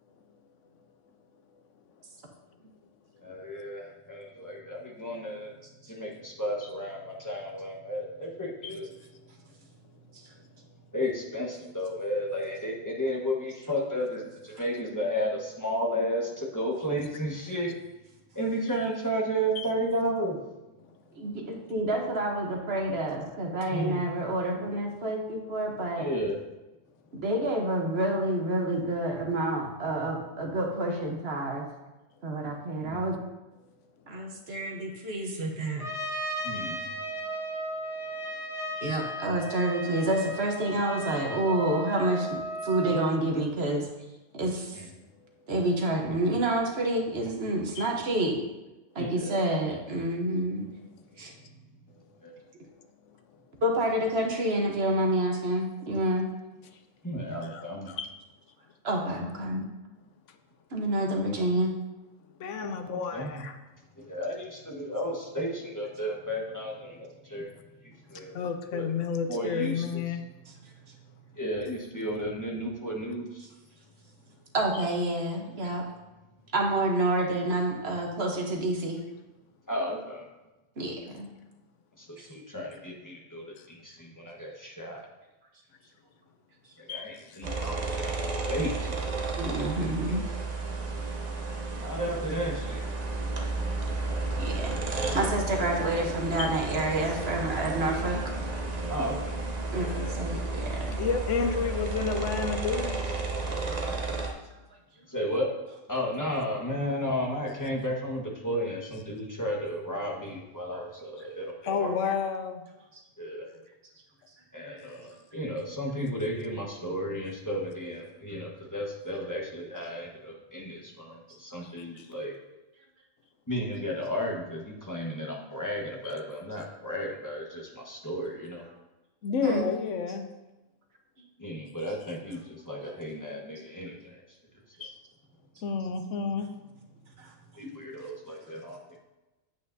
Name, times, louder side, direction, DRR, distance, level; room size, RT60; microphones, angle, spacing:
voice 1, 3.2-5.5 5.9-8.9 10.9-17.8 18.3-20.4 23.7-24.1 26.0-26.4 32.8-33.0 36.4-36.9 44.7-44.9 49.0-49.4 52.2-52.3 57.0-57.9 62.6-63.4 63.9-67.5 67.8-68.4 68.7-68.8 69.3-70.0 71.3-73.5 79.7-80.3 82.0-85.1 86.8-88.2 88.5-89.0 91.8-92.8 98.9-99.3 99.7-100.2 101.4-101.6 103.9-104.1 105.1-105.5 105.9-111.9 113.2-113.5 114.5-122.4 123.5-128.6 131.4-134.2 137.6-139.0, equal, 15° left, -2 dB, 1.2 m, -33 dB
voice 2, 21.2-26.1 27.1-31.7 32.2-33.2 34.1-35.8 38.8-43.9 44.3-44.8 45.5-48.4 48.9-50.7 51.2-51.3 53.6-56.3 58.8-59.7 60.7-61.7 74.5-75.8 76.5-79.0 80.8-81.3 89.4-90.4 94.4-98.2 99.7-101.0 104.1-104.2 129.4-129.7 137.2-137.3, right 1 dB, 55° right, 1 dB, 1.2 m, -28 dB
Trumpet, 35.8-43.1, right 1 dB, 30° left, 0.7 m, -35 dB
voice 3, 57.5-58.1 62.4-63.6 68.3-70.2 74.7-74.8 83.6-83.7 86.9-87.7 89.8-89.9 96.4-96.5 100.9-103.0 111.6-112.7 114.8-115.0 121.6-122.1 126.0-126.1 129.2-130.2 134.8-134.9 135.6-136.5, left 6 dB, 75° left, 7 dB, 1.0 m, -31 dB
sound 1, 87.4-104.3, right 3 dB, 35° right, 0.8 m, -32 dB
8.4 x 8.3 x 2.6 m, 1.0 s
omnidirectional pair, 1.3 m